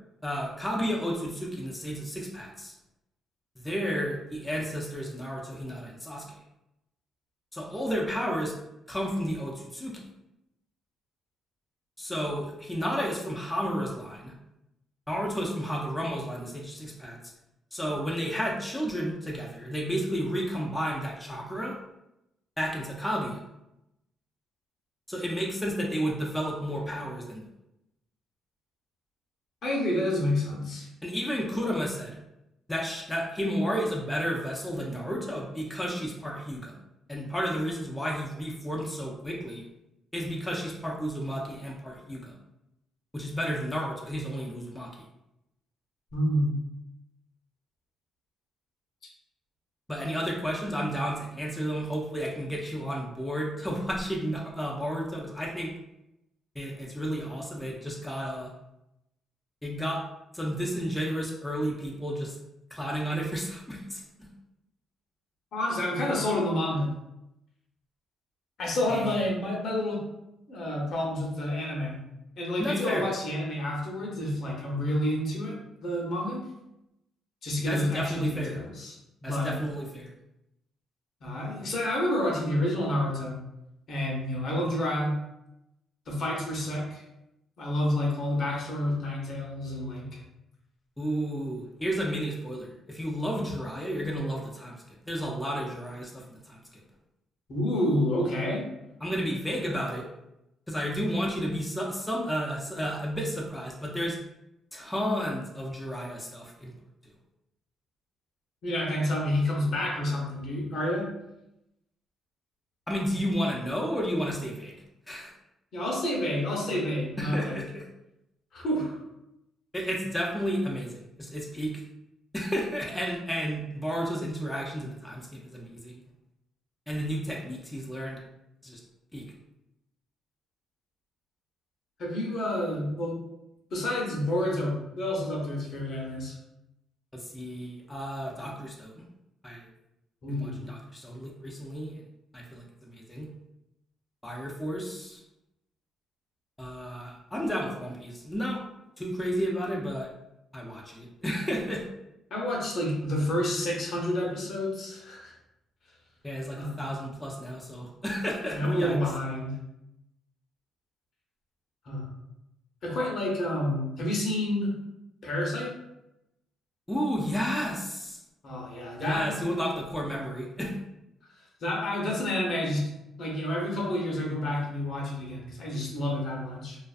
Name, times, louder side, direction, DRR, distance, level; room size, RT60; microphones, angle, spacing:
voice 1, 0.2-2.7 3.6-6.3 7.5-8.5 8.9-10.0 12.0-14.3 15.1-17.2 17.7-21.7 22.6-23.4 25.1-27.4 31.0-32.2 32.7-36.7 37.1-39.6 40.1-42.3 43.1-45.0 49.9-55.7 56.6-58.5 59.6-60.0 60.3-62.4 62.7-64.0 68.9-69.1 72.6-73.1 77.6-78.6 79.2-80.1 91.0-96.6 99.0-100.1 100.7-104.2 104.7-106.7 107.0-107.1 112.9-114.7 115.1-115.4 117.2-117.9 119.7-121.8 122.3-126.0 126.9-128.2 128.6-128.8 129.1-129.2 137.1-139.0 139.4-139.7 140.3-142.0 142.3-143.3 144.2-145.2 146.6-148.6 149.0-150.1 150.5-151.8 156.2-159.0 166.9-168.2 169.0-170.8, equal, 10° left, -2 dB, 0.5 m, -32 dB
voice 2, 29.6-30.9 46.1-46.6 65.5-66.9 68.6-70.0 70.5-72.0 72.4-76.4 77.4-79.0 79.2-79.6 81.2-83.4 83.9-85.2 86.1-87.0 87.6-90.1 97.5-98.7 108.6-111.1 115.7-117.6 118.5-119.0 132.0-133.2 133.7-136.4 140.2-140.6 152.3-155.3 156.6-156.9 158.5-159.6 161.8-162.1 162.8-164.7 165.2-165.7 168.4-169.5 171.6-172.9 173.2-176.8, left 1 dB, 60° left, -2 dB, 0.7 m, -29 dB
2.4 x 2.3 x 2.3 m, 0.87 s
cardioid pair, 90°, 0 cm